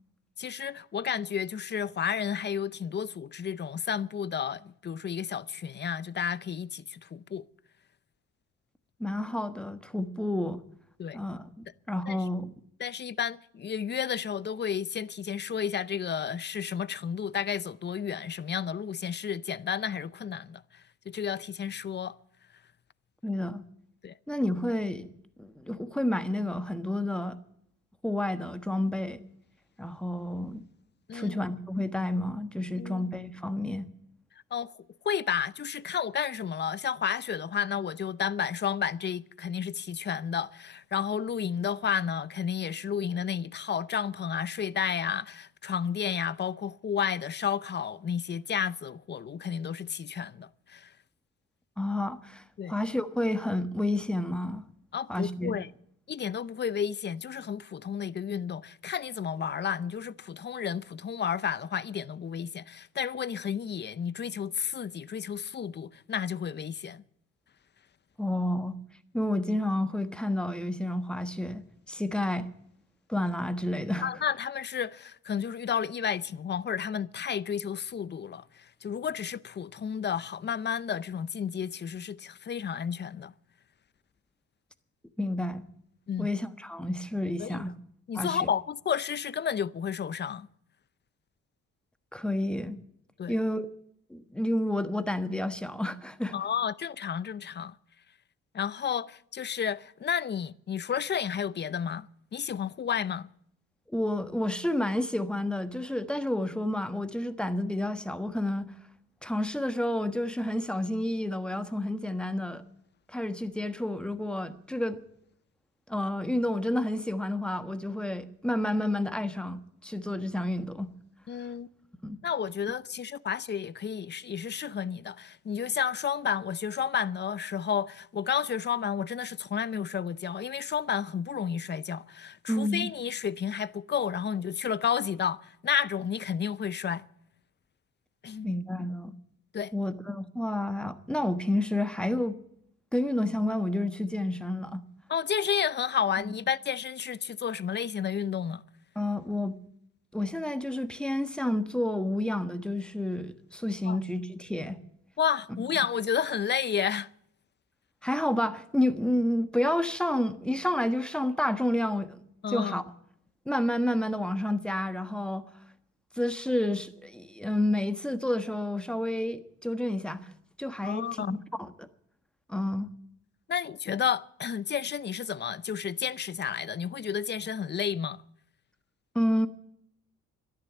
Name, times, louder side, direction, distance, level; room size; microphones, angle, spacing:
voice 1, 0.4-7.5 11.0-11.2 12.1-12.2 12.8-20.6 21.1-22.1 24.0-24.1 31.1-31.4 32.7-33.0 34.5-50.9 52.6-52.7 54.9-55.7 56.1-67.0 74.0-83.3 86.1-86.3 87.4-87.6 88.1-90.5 93.2-93.4 96.3-97.7 98.5-102.1 102.3-103.3 121.3-121.7 122.2-137.0 138.2-138.5 139.5-139.7 145.1-148.6 153.9-154.0 155.2-157.1 162.4-162.8 170.8-171.4 173.5-178.2, left 8 dB, 35° left, 0.6 m, -31 dB
voice 2, 9.0-10.6 11.1-12.5 23.2-23.6 24.3-25.1 25.4-27.4 28.0-29.2 29.8-30.6 31.1-33.9 51.8-54.6 55.1-55.6 68.2-68.8 69.1-72.5 73.1-74.1 85.2-85.7 86.2-87.7 88.1-88.4 92.1-92.8 93.3-93.7 94.1-96.3 103.9-108.7 109.2-112.6 113.1-115.0 115.9-120.9 122.0-122.2 132.5-132.9 138.4-139.1 139.7-142.4 142.9-144.8 146.2-146.3 148.9-149.5 150.1-154.8 155.5-155.7 158.0-162.2 162.5-162.8 163.5-165.4 166.2-170.3 170.6-171.9 172.5-172.9 179.1-179.5, left 1 dB, 5° left, 1.3 m, -30 dB
13.0 x 11.0 x 9.3 m
cardioid pair, 90°, 30 cm